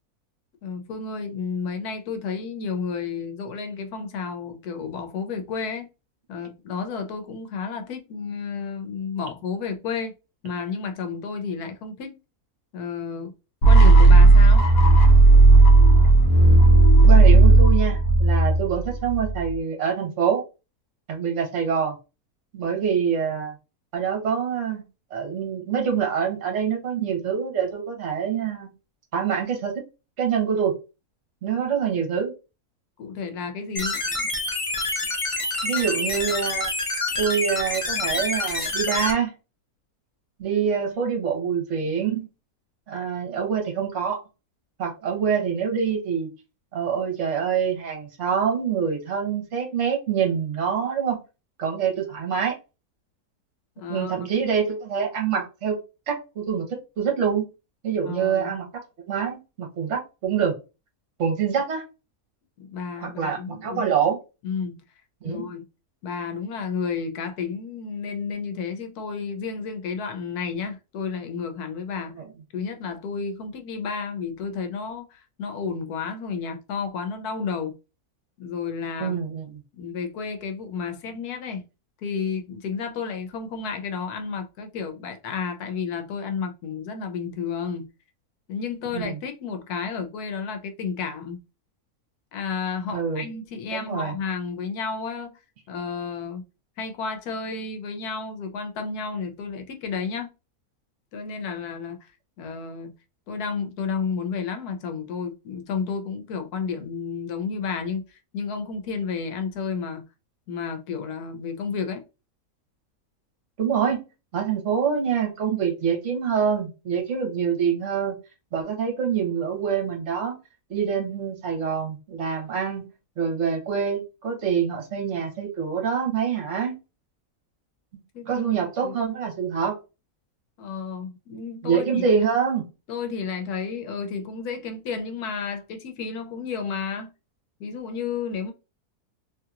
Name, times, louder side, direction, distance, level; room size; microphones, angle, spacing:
voice 1, 0.6-5.9 6.3-10.2 10.4-12.2 12.7-13.3 13.6-14.7 33.0-34.0 53.8-54.1 58.0-58.5 62.6-63.8 64.4-64.8 65.2-65.6 66.0-72.1 72.5-77.8 78.4-79.2 79.7-81.7 82.0-87.9 88.5-91.4 92.3-95.4 95.7-96.4 96.8-100.3 101.1-102.9 103.3-110.0 110.5-112.1 128.1-128.9 130.6-132.0 132.9-137.1 137.6-138.5, left 5 dB, 90° left, 1.2 m, -31 dB
sound 1, 13.6-19.5, right 3 dB, 75° left, 1.1 m, -13 dB
voice 2, 17.0-20.4 21.1-22.0 22.5-23.6 23.9-24.8 25.1-28.7 29.1-29.8 30.2-30.7 31.4-32.3 35.6-36.7 37.2-39.3 40.4-42.3 42.9-44.2 44.8-46.3 46.7-51.2 51.6-52.6 53.9-55.8 56.1-57.5 57.8-58.7 59.1-60.5 61.2-61.8 63.0-64.2 65.2-65.5 72.2-72.3 79.0-79.6 88.9-89.2 92.9-93.2 93.7-94.1 113.6-114.0 114.3-118.2 118.5-120.4 120.7-122.9 123.2-126.7 128.3-129.7 131.6-132.6, right 7 dB, 55° right, 1.3 m, -25 dB
sound 2, 33.8-39.1, left 2 dB, 35° left, 0.5 m, -27 dB
3.0 x 2.8 x 2.4 m
omnidirectional pair, 1.6 m